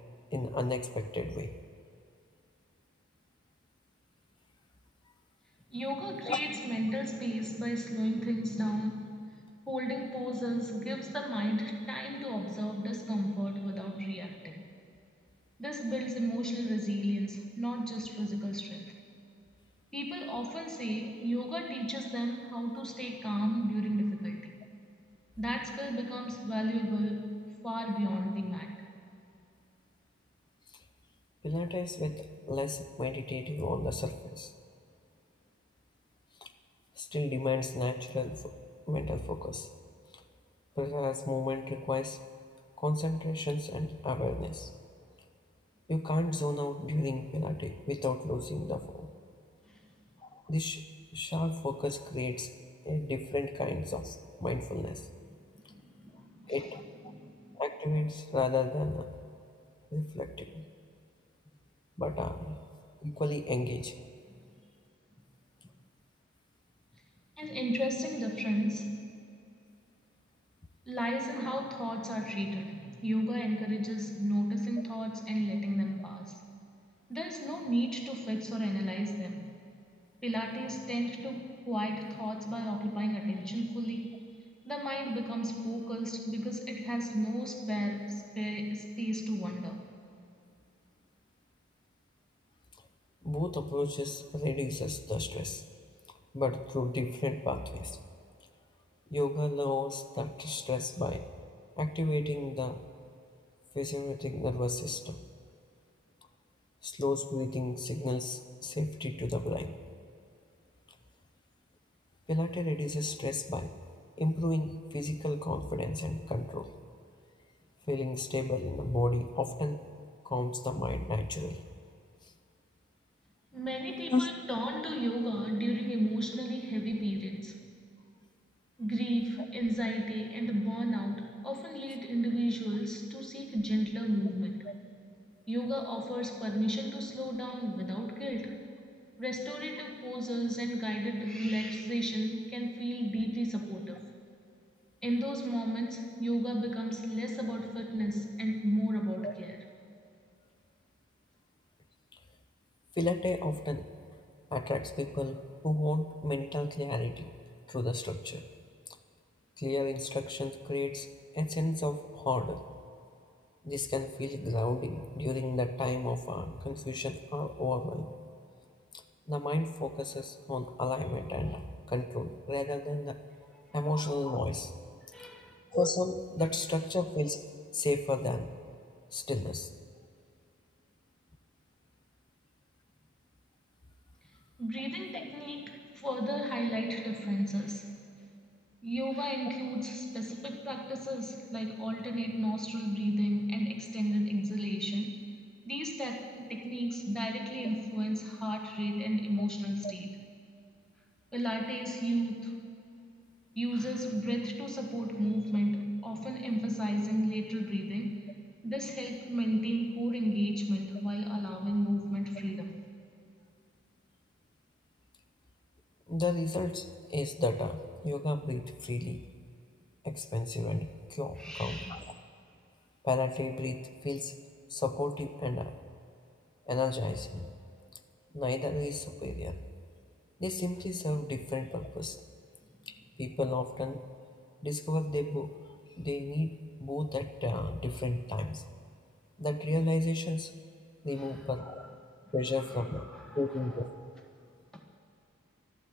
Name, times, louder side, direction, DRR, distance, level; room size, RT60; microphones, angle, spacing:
voice 1, 0.3-1.6 6.2-6.4 31.4-34.5 36.4-36.5 37.0-38.5 38.9-39.7 40.8-42.2 42.8-44.7 45.9-49.1 50.3-50.8 51.1-52.5 52.8-55.1 56.5-56.8 57.5-59.1 59.9-60.7 62.0-62.6 63.0-64.0 93.2-95.6 96.3-98.0 99.1-101.2 101.8-102.8 103.7-105.2 106.8-109.8 112.3-113.8 114.2-116.7 117.9-119.8 120.2-121.6 124.1-124.3 149.2-149.3 153.0-153.9 154.5-157.3 157.7-158.4 159.6-161.1 161.3-162.6 163.6-168.1 169.3-173.2 173.7-174.7 175.7-177.4 177.7-178.5 179.1-179.7 185.1-185.2 216.1-219.3 220.0-222.1 223.0-224.4 224.7-225.8 226.7-227.5 228.3-229.6 230.4-232.2 232.9-234.1 234.6-235.6 236.0-238.6 239.4-240.5 241.0-241.9 242.3-243.1 243.3-243.9, left 2 dB, 25° left, 10 dB, 0.6 m, -33 dB
voice 2, 5.7-9.2 9.7-14.6 15.6-18.8 19.9-24.6 25.4-27.3 27.6-28.7 49.7-49.8 55.7-56.6 57.0-57.3 67.4-69.0 70.9-76.4 77.1-79.4 80.2-84.2 84.6-89.8 123.5-127.6 128.8-134.7 135.5-138.6 139.2-144.0 145.0-149.6 175.1-175.6 184.6-187.9 188.8-195.2 195.6-200.1 201.3-202.7 203.5-208.2 208.6-212.7 221.4-222.0 241.2-241.5 242.7-243.9 244.7-244.8, equal, 5° left, 0 dB, 1.4 m, -33 dB
12.5 x 11.5 x 8.6 m, 2.6 s
head